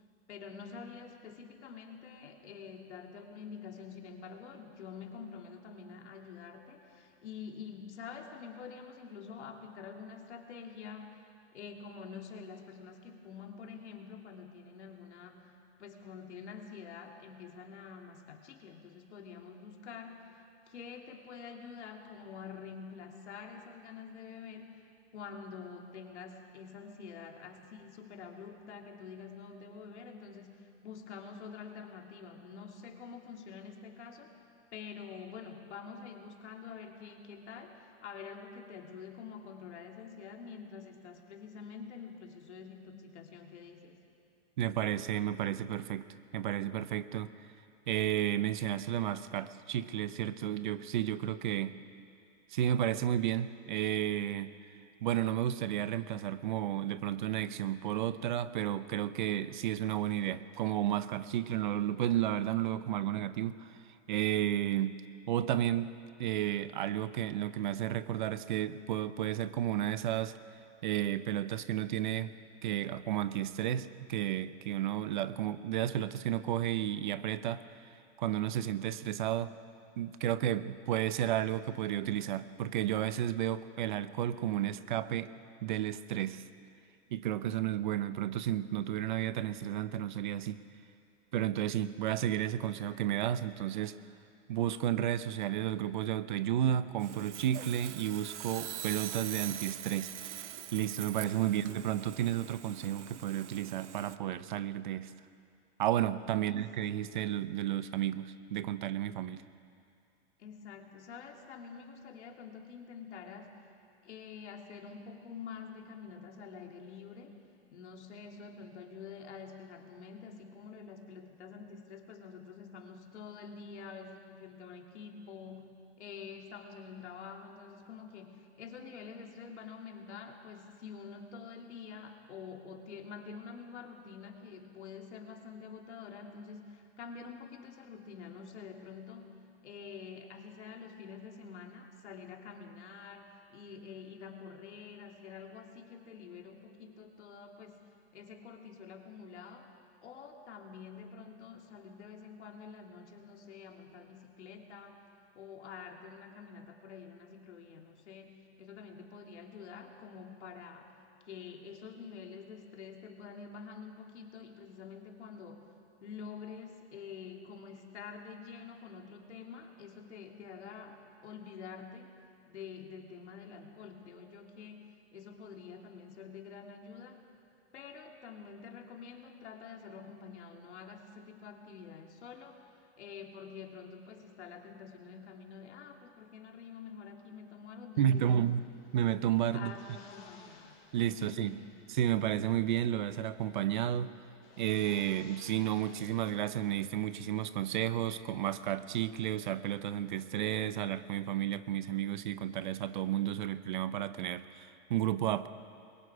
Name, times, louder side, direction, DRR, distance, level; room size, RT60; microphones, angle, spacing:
voice 1, 0.3-11.2 11.5-15.5 15.8-24.9 25.1-34.3 34.7-44.0 101.4-101.6 106.4-106.6 110.4-113.6 114.0-117.4 117.7-149.7 150.0-155.0 155.3-161.0 161.3-165.7 166.0-172.1 172.5-177.2 177.7-182.6 183.0-188.5 189.5-190.8 191.1-191.8, left 6 dB, 70° left, 2 dB, 2.8 m, -47 dB
voice 2, 44.6-46.1 46.3-47.3 47.9-51.8 52.5-54.6 55.0-63.7 64.1-65.0 65.3-70.3 70.8-72.3 72.6-77.7 78.2-79.5 80.0-85.3 85.6-86.4 87.1-90.6 91.3-94.0 94.5-100.1 100.7-105.1 105.8-109.4 188.0-188.6 188.9-189.7 190.9-191.6 191.9-194.1 194.6-205.5, right 11 dB, 40° right, 14 dB, 0.7 m, -32 dB
Sawing, 97.0-104.2, right 11 dB, 80° right, 0.9 m, -43 dB
sound 1, 187.9-201.0, left 4 dB, 30° left, 3.6 m, -60 dB
28.0 x 22.0 x 4.8 m, 2.4 s
supercardioid pair, 175°, 35 cm